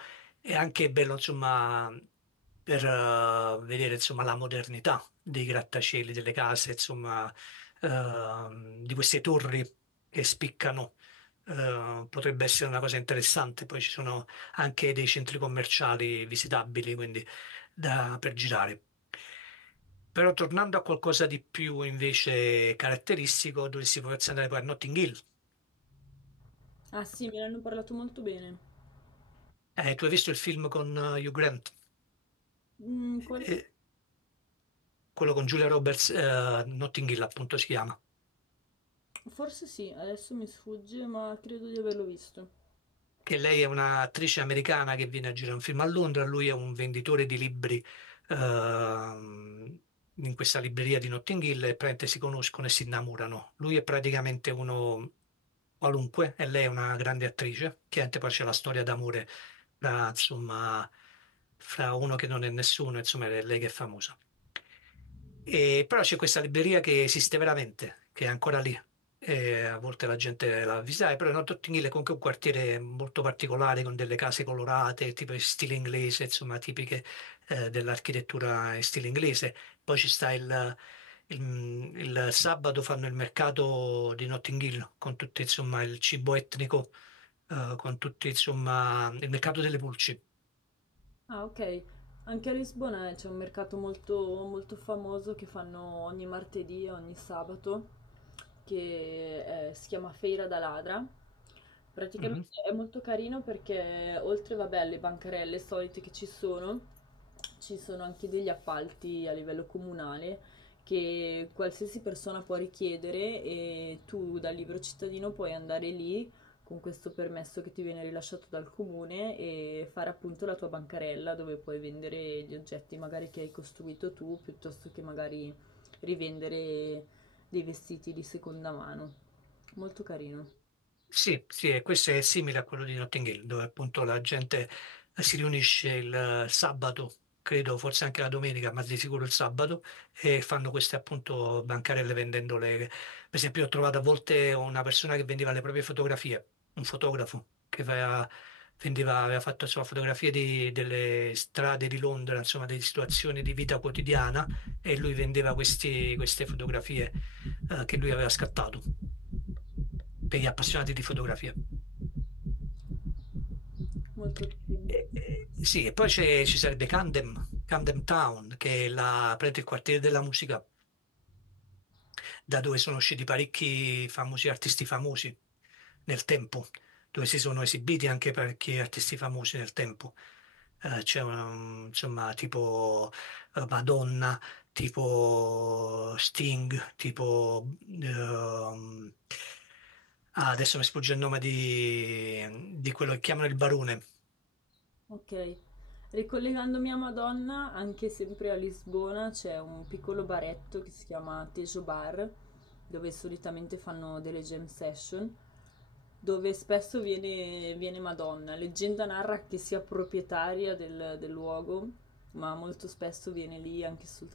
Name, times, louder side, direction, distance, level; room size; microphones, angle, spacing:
voice 1, 0.0-2.0 2.7-9.7 10.1-18.8 19.1-19.7 20.2-25.2 29.8-31.6 33.4-33.6 35.2-38.0 43.3-49.8 50.2-55.1 55.8-61.1 61.6-64.1 65.5-68.8 69.2-90.2 102.2-102.4 131.1-137.1 137.5-146.4 146.8-147.4 147.7-158.8 160.3-161.5 164.9-167.4 167.7-170.6 172.2-175.3 175.8-176.7 177.1-180.4 180.8-190.0 190.3-194.0, left 4 dB, 75° left, 0.6 m, -30 dB
voice 2, 26.8-29.4 32.8-33.5 39.1-42.5 65.1-65.5 91.3-101.2 101.5-106.9 107.3-129.1 129.7-130.5 162.4-164.9 165.5-165.6 195.1-195.6 195.9-205.9 206.2-212.0 212.3-214.3, left 3 dB, 20° left, 0.6 m, -37 dB
sound 1, 153.0-168.1, equal, 45° right, 1.0 m, -37 dB
2.6 x 2.3 x 2.2 m
head